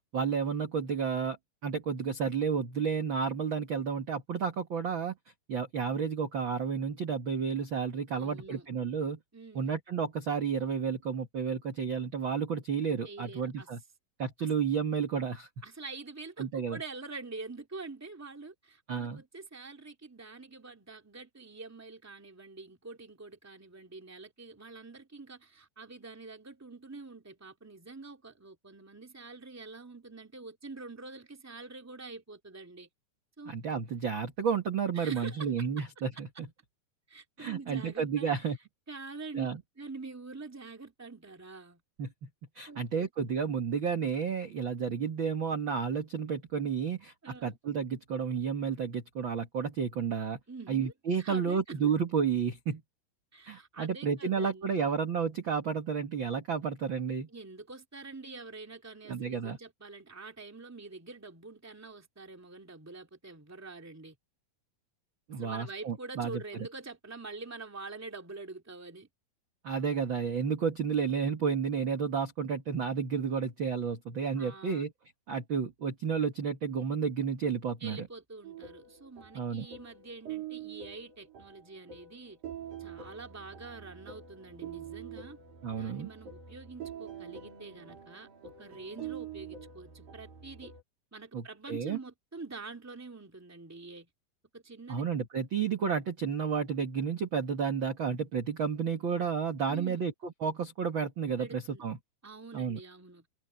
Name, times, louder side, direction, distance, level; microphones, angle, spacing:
voice 1, 0.1-1.4 1.6-5.1 5.5-9.2 9.6-13.8 14.2-15.5 16.4-16.8 18.9-19.2 33.5-36.5 37.4-38.6 39.4-39.6 42.0-42.3 42.6-50.4 50.7-52.8 53.5-57.3 59.1-59.6 65.3-66.4 69.6-74.9 75.3-78.1 79.4-79.7 85.6-86.1 91.3-92.0 94.9-102.0 102.5-102.8, right 6 dB, 45° right, 1.7 m, -31 dB
voice 2, 8.1-8.7 9.3-9.8 13.0-13.7 14.4-14.5 15.6-32.9 33.4-33.6 34.9-35.7 37.1-38.4 38.9-39.5 39.8-41.8 42.7-43.1 47.2-47.6 50.5-50.9 51.2-51.8 53.3-54.9 57.3-64.1 65.3-69.1 74.4-74.9 77.8-82.4 82.8-85.4 85.7-90.7 91.1-94.1 94.5-95.0 99.7-100.1 101.4-101.8 102.2-103.3, right 3 dB, 5° right, 2.1 m, -46 dB
sound 1, 78.4-90.8, right 9 dB, 70° right, 6.4 m, -45 dB
omnidirectional pair, 4.3 m